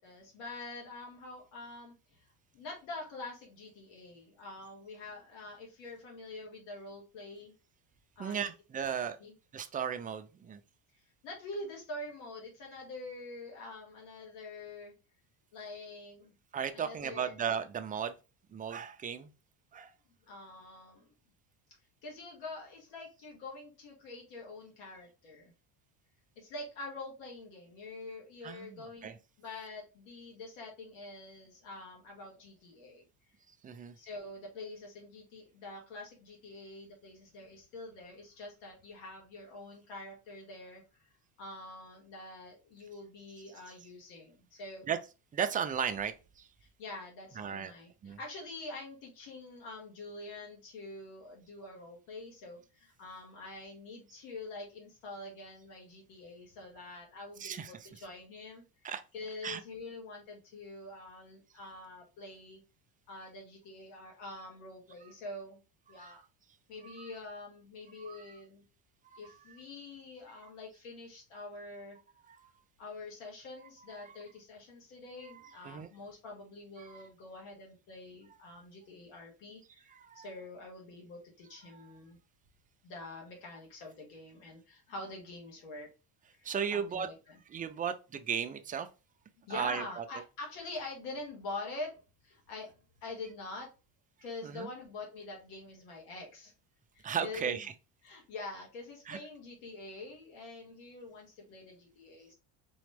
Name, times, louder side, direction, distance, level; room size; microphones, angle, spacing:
voice 1, 0.0-2.3 2.5-7.5 8.2-8.5 8.8-9.3 10.9-14.9 15.5-16.3 16.7-17.4 20.2-21.1 22.0-25.5 26.3-33.0 34.0-41.1 41.4-44.9 46.6-58.6 59.1-62.6 63.1-65.6 65.9-66.2 66.7-68.6 69.2-72.0 72.8-82.2 82.8-85.9 86.3-87.4 89.4-92.7 93.0-93.7 94.2-96.5 96.9-97.7 98.0-102.3, left 2 dB, 85° left, 1.7 m, -46 dB
voice 2, 8.2-9.2 9.5-10.6 16.5-18.2 18.5-19.3 19.7-19.9 28.4-29.2 33.6-34.0 44.9-45.0 45.3-46.5 47.4-47.7 48.0-48.2 57.4-57.7 58.8-59.0 59.4-59.6 65.9-66.2 66.8-67.1 68.1-68.2 69.1-69.2 70.4-70.5 73.9-74.2 75.3-75.9 76.8-77.0 79.9-80.3 81.7-81.8 86.4-87.1 87.5-88.9 89.5-90.0 94.4-94.7 97.0-97.7 99.1-99.2, right 7 dB, 20° right, 0.3 m, -36 dB
4.2 x 3.1 x 3.3 m
cardioid pair, 115°, 45 cm